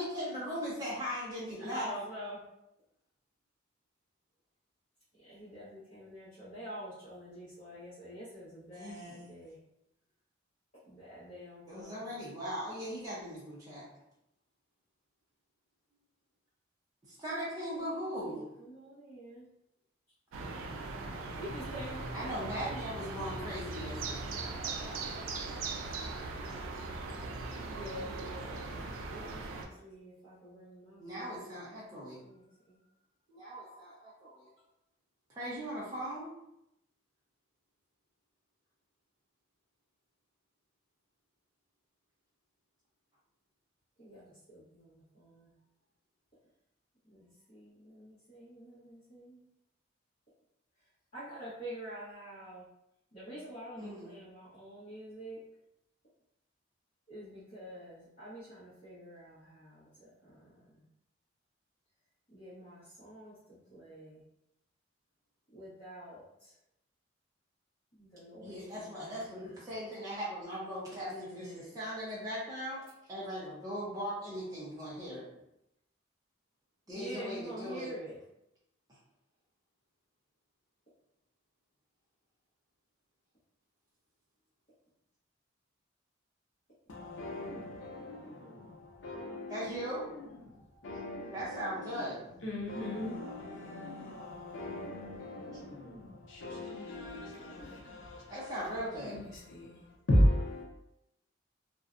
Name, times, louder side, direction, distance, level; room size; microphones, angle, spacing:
voice 1, 0.0-2.0 8.7-9.3 11.7-13.9 17.1-18.4 22.1-24.3 31.0-32.2 35.3-36.3 53.8-54.1 68.4-72.8 73.1-75.3 76.9-77.9 89.5-90.1 91.3-92.2 98.3-99.2, equal, 20° right, 0.5 m, -39 dB
voice 2, 1.6-2.4 5.3-9.5 10.9-11.9 18.7-19.4 21.4-22.7 24.4-26.6 27.7-28.7 29.1-31.0 31.8-31.9 32.2-32.4 33.3-34.4 44.0-44.2 44.5-45.5 47.1-49.4 51.1-52.6 53.1-55.4 57.1-59.7 60.0-60.3 62.3-63.3 63.7-64.2 65.5-66.2 68.0-68.9 71.1-71.7 76.9-78.2 92.4-93.1, equal, 40° left, 1.0 m, -47 dB
sound 1, 20.3-29.7, right 3 dB, 85° right, 0.3 m, -39 dB
voice 3, 86.9-89.8 90.4-90.5 90.8-92.0 92.4-98.5 99.0-99.8 100.1-100.6, equal, 70° left, 0.6 m, -35 dB
2.6 x 2.1 x 2.4 m
head